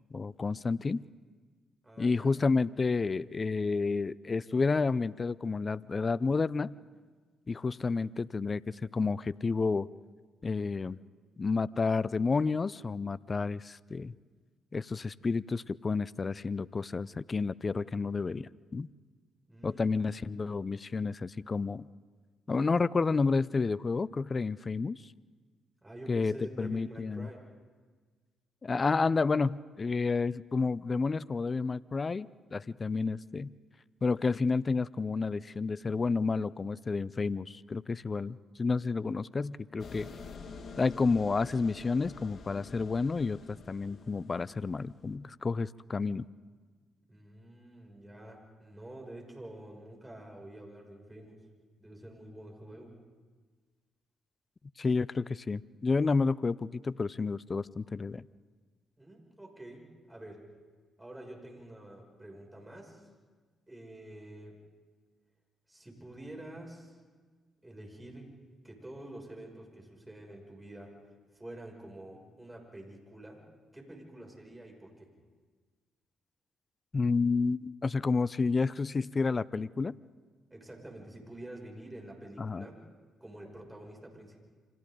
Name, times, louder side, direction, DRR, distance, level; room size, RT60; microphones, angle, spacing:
voice 1, 0.1-1.0 2.0-6.7 7.5-9.9 10.4-11.0 11.4-14.1 14.7-18.9 19.6-21.8 22.5-25.0 26.1-27.3 28.6-33.5 34.0-40.1 40.8-46.3 54.8-58.2 76.9-80.0 82.4-82.7, left 4 dB, 40° left, 20 dB, 0.5 m, -30 dB
voice 2, 1.8-2.4 19.4-19.9 25.8-27.4 47.1-51.4 51.8-53.0 59.0-60.4 61.0-63.1 63.7-64.6 65.7-67.0 67.6-68.3 68.6-73.4 73.7-75.1 80.5-82.8 83.2-84.4, right 1 dB, 15° right, 0 dB, 6.5 m, -48 dB
sound 1, 39.8-45.1, left 4 dB, 55° left, 2.1 m, -48 dB
29.0 x 26.5 x 3.9 m, 1.4 s
hypercardioid pair, 45°, 0 cm